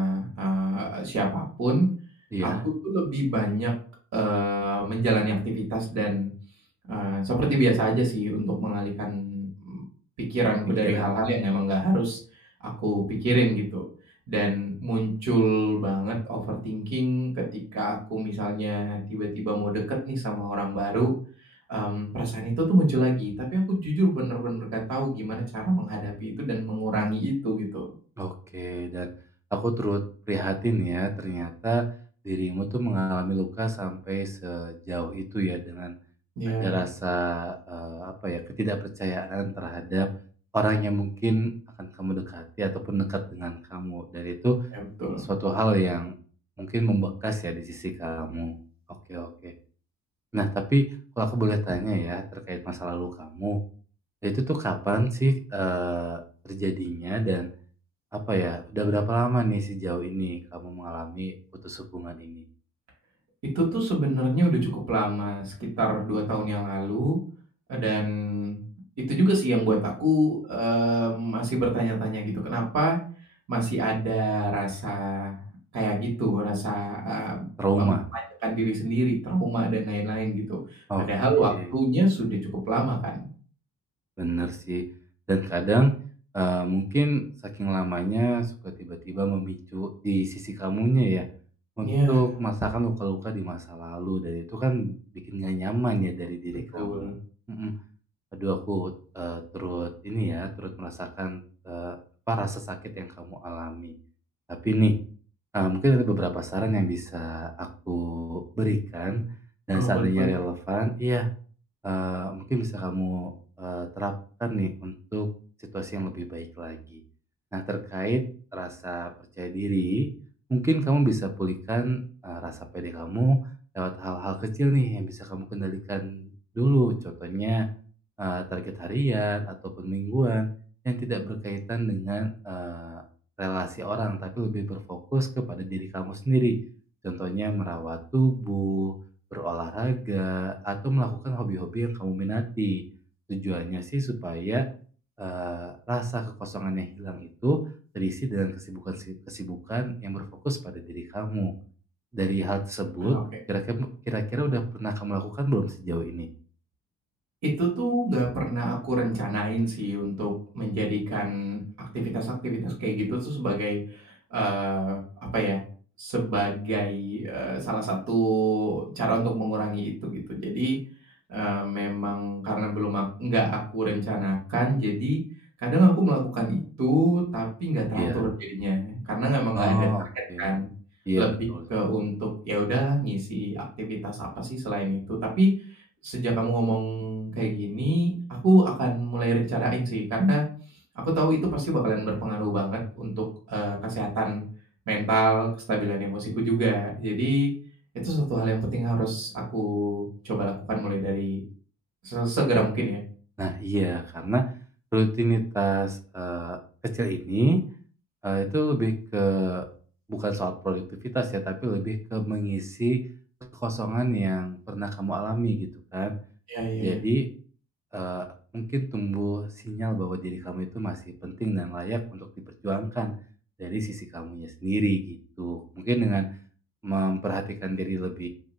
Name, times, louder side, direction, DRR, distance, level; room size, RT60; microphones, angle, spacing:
voice 1, 0.0-1.9 2.4-2.5 2.8-3.7 4.1-6.3 6.9-9.8 10.3-12.2 12.8-13.8 14.3-21.1 21.7-27.9 36.4-36.8 44.7-45.3 63.5-67.2 67.7-68.6 69.1-73.0 73.5-75.4 75.7-77.5 77.8-77.9 78.4-82.4 82.7-83.2 91.8-92.2 96.7-97.1 109.7-110.3 153.0-153.2 157.4-165.0 165.3-165.6 166.0-170.8 171.3-175.2 175.6-179.9 180.4-180.7 181.2-181.3 181.7-185.5 186.0-188.1 188.4-190.4 190.9-193.1 193.5-194.4 194.9-197.5 198.0-201.4 202.0-203.0 216.5-217.0, right 1 dB, 65° right, -2 dB, 1.1 m, -26 dB
voice 2, 2.3-2.7 10.8-11.1 28.2-29.1 29.5-31.9 32.2-35.9 36.5-40.1 40.5-41.5 41.8-44.6 45.2-46.1 46.6-48.6 49.1-49.5 50.3-53.6 54.2-57.5 58.1-61.3 61.6-62.4 77.6-78.0 80.9-81.1 81.4-81.7 84.2-84.9 85.3-86.0 86.3-91.2 91.8-94.9 95.3-97.1 97.5-97.7 98.3-102.0 102.3-103.9 104.5-105.0 105.5-109.2 109.7-111.3 111.8-113.3 113.6-114.1 114.4-115.3 115.7-117.0 117.5-118.2 118.5-120.1 120.5-123.4 123.7-126.3 126.6-127.7 128.2-130.5 130.8-133.0 133.4-136.6 137.0-139.0 139.3-142.8 143.3-144.7 145.2-147.6 147.9-151.5 152.1-153.2 153.5-156.3 178.0-178.3 179.5-180.6 181.1-181.6 203.4-204.5 204.9-206.6 206.8-207.7 208.2-209.7 210.1-213.0 213.5-216.1 216.7-217.3 217.9-218.3 218.5-222.3 222.6-223.1 223.6-226.4 226.8-228.3, right 2 dB, 10° right, 5 dB, 0.5 m, -28 dB
2.5 x 2.1 x 3.8 m, 0.41 s
cardioid pair, 90°, 30 cm